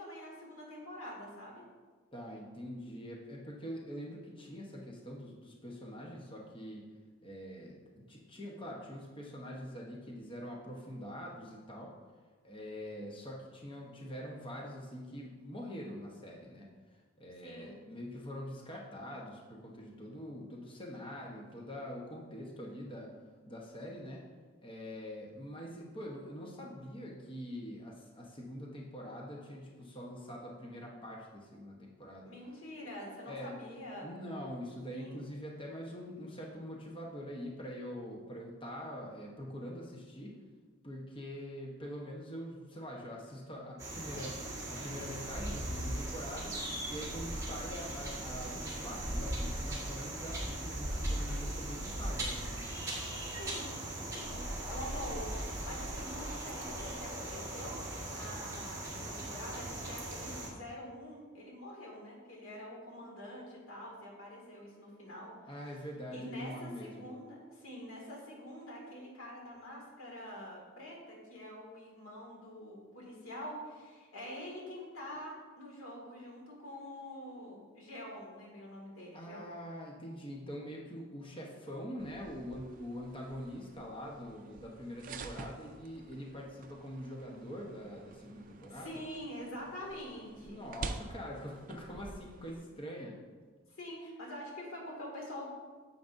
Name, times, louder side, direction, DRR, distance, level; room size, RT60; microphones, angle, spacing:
voice 1, 0.0-1.6 17.4-17.7 32.2-34.1 34.9-35.2 53.4-53.7 54.1-54.4 54.7-57.8 58.1-65.6 66.1-79.6 88.7-90.6 93.7-95.5, left 1 dB, 85° left, -2 dB, 2.2 m, -46 dB
voice 2, 2.1-6.9 7.2-11.9 12.4-16.7 17.2-23.1 23.5-24.2 24.6-32.3 33.3-33.5 34.0-40.4 40.8-46.6 46.9-52.6 65.5-66.9 79.1-88.9 90.4-93.2, equal, 25° left, -2 dB, 1.0 m, -44 dB
sound 1, 43.8-60.5, right 1 dB, 15° right, 1.8 m, -39 dB
Fridge Opening, 82.0-92.5, right 3 dB, 40° right, 0.4 m, -48 dB
9.3 x 7.6 x 2.6 m, 1.4 s
head